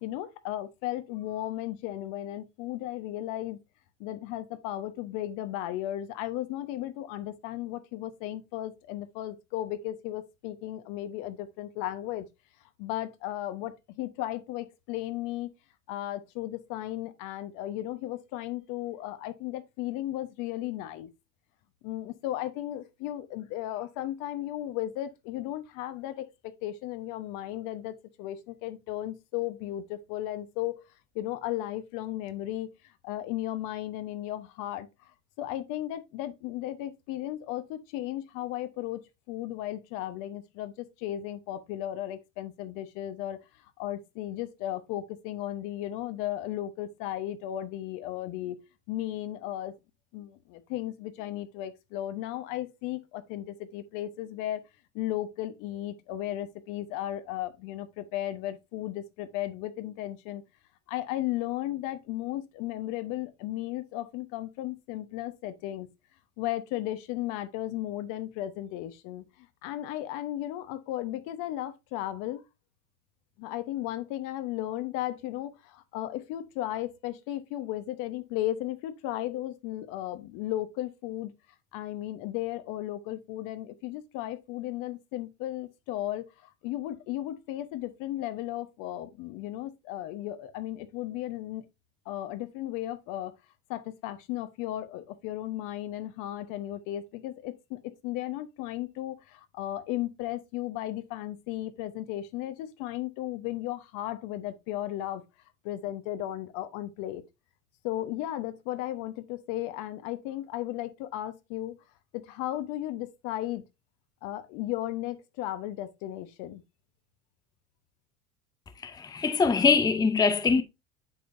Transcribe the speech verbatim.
you know, uh, felt warm and genuine. And food, I realized that has the power to break the barriers. I was not able to understand what he was saying first in the first go because he was speaking maybe a different language. But uh, what he tried to explain me uh, through the sign, and uh, you know, he was trying to. Uh, I think that feeling was really nice. Mm, so I think if you uh, sometime you visit, you don't have that expectation in your mind that that situation can turn so beautiful and so, you know, a lifelong memory uh, in your mind and in your heart. So I think that that that experience also changed how I approach food while traveling. Instead of just chasing popular or expensive dishes, or or see just uh, focusing on the, you know, the local site or the uh, the main uh, mm, things which I need to explore. Now I seek authenticity, places where local eat, where recipes are, uh, you know, prepared, where food is prepared with intention. I, I learned that most memorable meals often come from simpler settings where tradition matters more than presentation. And I and you know, accord because I love travel, I think one thing I have learned that, you know, uh, if you try, especially if you visit any place, and if you try those uh, local food, I mean their or local food, and if you just try food in the simple stall, you would you would face a different level of, uh, you know, uh, your, I mean it would be a uh, a different way of uh, satisfaction of your of your own mind and heart and your taste, because it's it's they are not trying to uh, impress you by the fancy presentation. They're just trying to win your heart with that pure love presented on uh, on plate. So yeah, that's what I wanted to say. And I think I would like to ask you that how do you decide uh, your next travel destination? It's a very interesting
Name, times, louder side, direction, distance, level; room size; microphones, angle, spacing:
voice 1, 0.0-3.6 4.0-12.3 12.8-15.5 15.9-21.1 21.8-30.8 31.1-35.1 35.4-39.0 39.3-48.6 48.9-49.7 50.1-54.6 54.9-60.4 60.9-65.9 66.4-72.4 73.4-81.3 81.7-91.6 92.0-93.3 93.7-105.2 105.6-107.2 107.8-111.8 112.1-113.6 114.2-116.6, left 14 dB, 60° left, 1.1 m, -35 dB
voice 2, 118.8-120.6, left 5 dB, 10° left, 0.7 m, -23 dB
8.6 x 5.1 x 2.6 m
supercardioid pair, 105°, 35 cm